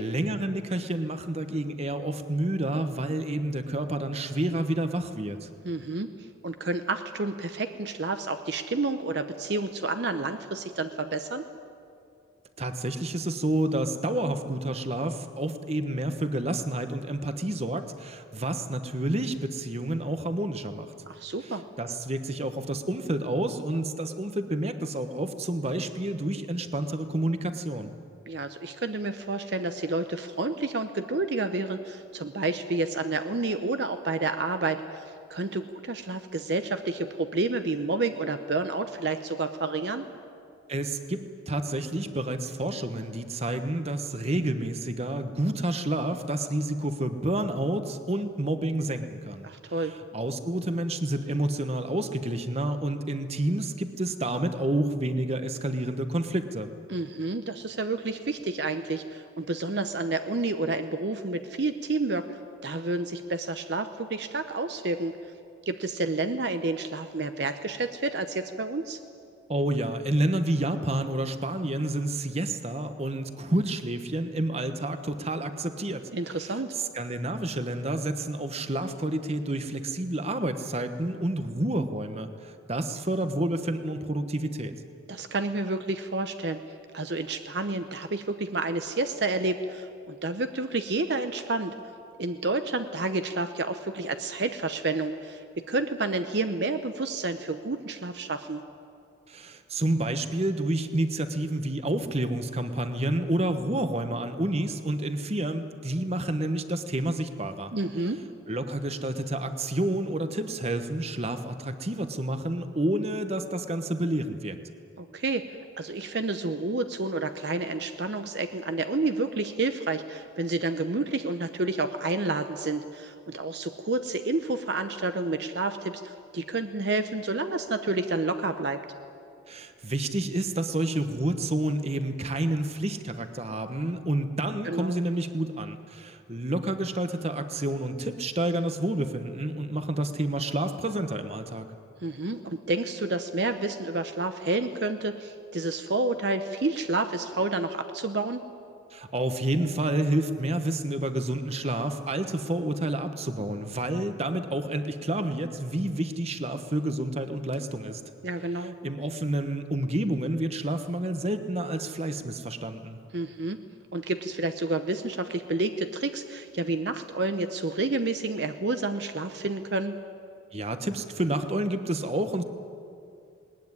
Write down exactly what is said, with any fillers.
Längere Nickerchen machen dagegen eher oft müder, weil eben der Körper dann schwerer wieder wach wird. Mhm. Und können acht Stunden perfekten Schlafs auch die Stimmung oder Beziehung zu anderen langfristig dann verbessern? Tatsächlich ist es so, dass dauerhaft guter Schlaf oft eben mehr für Gelassenheit und Empathie sorgt, was natürlich Beziehungen auch harmonischer macht. Ach super. Das wirkt sich auch auf das Umfeld aus und das Umfeld bemerkt es auch oft, zum Beispiel durch entspanntere Kommunikation. Ja, also ich könnte mir vorstellen, dass die Leute freundlicher und geduldiger wären, zum Beispiel jetzt an der Uni oder auch bei der Arbeit. Könnte guter Schlaf gesellschaftliche Probleme wie Mobbing oder Burnout vielleicht sogar verringern? Es gibt tatsächlich bereits Forschungen, die zeigen, dass regelmäßiger, guter Schlaf das Risiko für Burnout und Mobbing senken kann. Ach toll. Ausgeruhte Menschen sind emotional ausgeglichener und in Teams gibt es damit auch weniger eskalierende Konflikte. Mhm, das ist ja wirklich wichtig eigentlich. Und besonders an der Uni oder in Berufen mit viel Teamwork, da würden sich besser Schlaf wirklich stark auswirken. Gibt es denn Länder, in denen Schlaf mehr wertgeschätzt wird als jetzt bei uns? Oh ja, in Ländern wie Japan oder Spanien sind Siesta und Kurzschläfchen im Alltag total akzeptiert. Interessant. Skandinavische Länder setzen auf Schlafqualität durch flexible Arbeitszeiten und Ruheräume. Das fördert Wohlbefinden und Produktivität. Das kann ich mir wirklich vorstellen. Also in Spanien, da habe ich wirklich mal eine Siesta erlebt und da wirkte wirklich jeder entspannt. In Deutschland, da gilt Schlaf ja oft wirklich als Zeitverschwendung. Wie könnte man denn hier mehr Bewusstsein für guten Schlaf schaffen? Zum Beispiel durch Initiativen wie Aufklärungskampagnen oder Ruheräume an Unis und in Firmen, die machen nämlich das Thema sichtbarer. Mhm. Locker gestaltete Aktionen oder Tipps helfen, Schlaf attraktiver zu machen, ohne dass das Ganze belehrend wirkt. Okay, also ich fände so Ruhezonen oder kleine Entspannungsecken an der Uni wirklich hilfreich, wenn sie dann gemütlich und natürlich auch einladend sind. Und auch so kurze Infoveranstaltungen mit Schlaftipps, die könnten helfen, solange es natürlich dann locker bleibt. Wichtig ist, dass solche Ruhezonen eben keinen Pflichtcharakter haben und dann kommen sie Genau. nämlich gut an. Locker gestaltete Aktionen und Tipps steigern das Wohlbefinden und machen das Thema Schlaf präsenter im Alltag. Mhm. Und denkst du, dass mehr Wissen über Schlaf helfen könnte, dieses Vorurteil, viel Schlaf ist faul, dann noch abzubauen? Auf jeden Fall hilft mehr Wissen über gesunden Schlaf, alte Vorurteile abzubauen, weil damit auch endlich klar wird, wie wichtig Schlaf für Gesundheit und Leistung ist. Ja, genau. In offenen Umgebungen wird Schlafmangel seltener als Fleiß missverstanden. Mhm. Und gibt es vielleicht sogar wissenschaftlich belegte Tricks, ja wie Nachteulen jetzt zu regelmäßigem, erholsamen Schlaf finden können? Ja, Tipps für Nachteulen gibt es auch und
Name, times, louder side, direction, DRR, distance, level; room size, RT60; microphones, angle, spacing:
voice 1, 0.0-5.5 12.6-20.9 21.4-27.9 40.7-49.5 49.8-56.7 69.5-84.8 99.3-107.7 108.5-114.6 129.5-141.7 148.9-158.0 158.6-163.0 170.5-172.4, right 1 dB, 30° right, 9 dB, 1.1 m, -29 dB
voice 2, 5.6-6.1 6.4-11.4 21.0-21.6 28.3-40.1 49.4-49.9 56.9-65.1 65.7-69.0 76.1-76.7 85.1-86.6 86.9-91.7 92.2-98.6 107.7-108.2 115.0-115.4 115.8-128.8 134.6-135.0 142.0-148.4 158.2-158.7 163.1-163.6 163.9-170.0, right 2 dB, 55° right, 9 dB, 0.8 m, -29 dB
20.0 x 19.5 x 9.7 m, 2.5 s
head